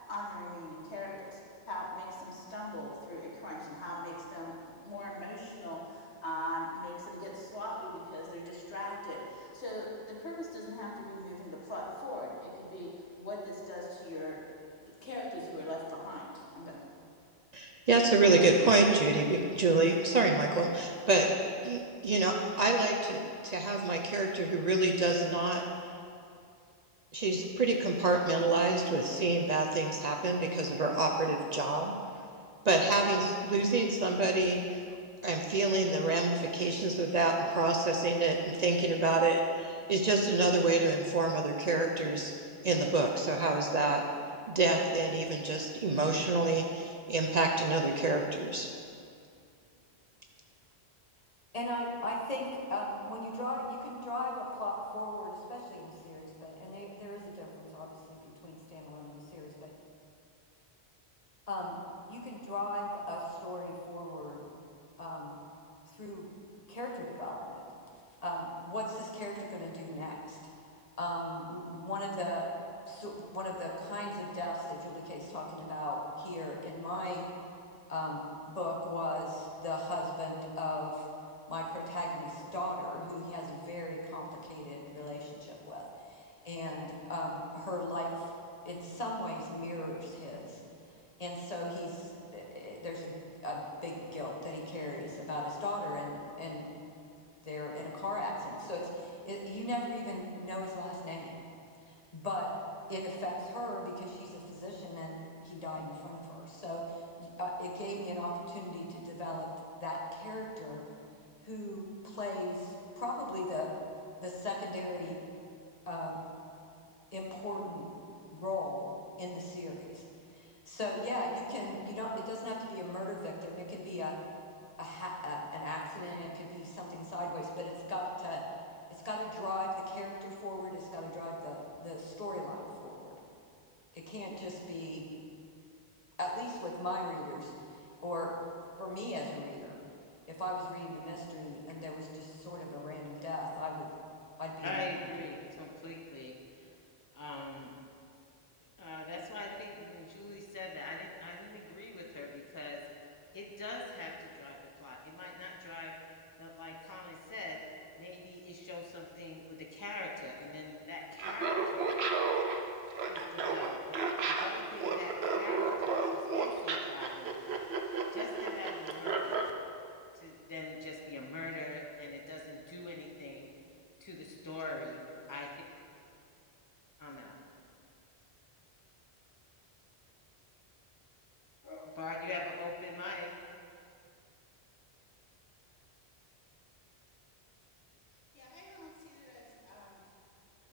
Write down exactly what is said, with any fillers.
honoring characters, how it makes them stumble through the crunch, and how it makes them more emotional, uh, makes them get sloppy because they're distracted. So the purpose doesn't have to be moving the plot forward. It could be what this does to your characters who are left behind. Okay. Yeah, that's a really good point, Judy. Julie. Sorry, Michael. But, you know, I like to, to have my character who really does not, she's pretty compartmentalized with seeing bad things happen because of her operative job. But having, losing somebody and feeling the ramifications of that and processing it and thinking about it is just another way to inform other characters in the book. So how is that death and even just emotionally impacting other characters? And I, I think uh, when you drive, you can drive a plot forward, especially in a series, but and they, there is a difference, obviously, between standalone and a series, but um, you can drive a story forward um, through character development. Um, what's this character going to do next? Um, one of the so one of the kinds of deaths that Julie Kay's talking about here in my um, book was the husband of my protagonist's daughter, who he has a very complicated relationship with. And um, her life, in some ways, mirrors his. And so he's, there's a big guilt that he carries about his daughter, and, and they're in a car accident. So it's, it, you never even know his last name. But it affects her because she's a physician and he died in front of her. So uh, it gave me an opportunity to develop that character who plays probably the, the secondary um, important role in the series. So yeah, you can, you don't, it doesn't have to be a murder victim. It could be a, a, ha a an accident, it could be something sideways, but it's got to, it's got to drive the character forward, it's got to drive the, the storyline forward. It can't just be, at least with my readers, or for me as a reader, if I was reading a mystery and there was just sort of a random death, I would, I'd be... I agree completely. Um, uh, that's why I think when Julie said that, I didn't, I didn't agree with her, because it does have to drive the plot. It might not drive, like Connie said, maybe it shows something with the character, and then that character is developed. Developing that character is also just in that moment. Then it just be a murder and it doesn't do anything to the story. I think I'm out. Bart, you have an open mic. Yeah, I don't see it as um,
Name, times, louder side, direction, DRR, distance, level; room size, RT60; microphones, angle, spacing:
voice 1, 0.1-1.4 1.7-14.4 14.9-16.9 188.3-190.0, left 1 dB, 90° left, -3 dB, 1.9 m, -41 dB
voice 2, 17.5-21.3 21.6-25.6 27.1-31.9 32.6-34.8 35.2-42.3 42.6-44.0 44.5-48.7, right 2 dB, 45° right, 2 dB, 0.6 m, -27 dB
voice 3, 51.5-59.7 61.5-61.7 62.1-64.5 65.0-65.4 65.9-66.3 66.7-67.6 68.2-70.4 71.0-72.5 72.9-77.3 77.9-81.1 81.5-88.3 88.6-90.6 91.2-93.2 93.4-96.6 97.4-101.3 102.1-102.5 102.9-109.5 109.8-110.8 111.4-113.7 114.2-115.2 115.9-116.2 117.1-117.9 118.3-118.9 119.2-120.0 120.3-124.2 124.8-128.4 128.9-133.2 133.9-135.1 136.2-137.5 138.0-138.3 138.8-139.8 140.3-143.9 144.4-145.0, left 1 dB, 35° left, -2 dB, 1.4 m, -38 dB
voice 4, 144.6-146.7 147.1-147.7 148.8-152.8 153.3-155.9 156.4-157.6 158.0-162.0 163.1-169.5 170.1-173.5 174.0-175.0 175.3-175.6 177.0-177.3 181.6-183.3, left 2 dB, 20° left, -1 dB, 0.9 m, -43 dB
Laughter, 161.1-169.5, right 4 dB, 75° right, 1.0 m, -33 dB
11.0 x 6.7 x 4.7 m, 2.4 s
omnidirectional pair, 1.1 m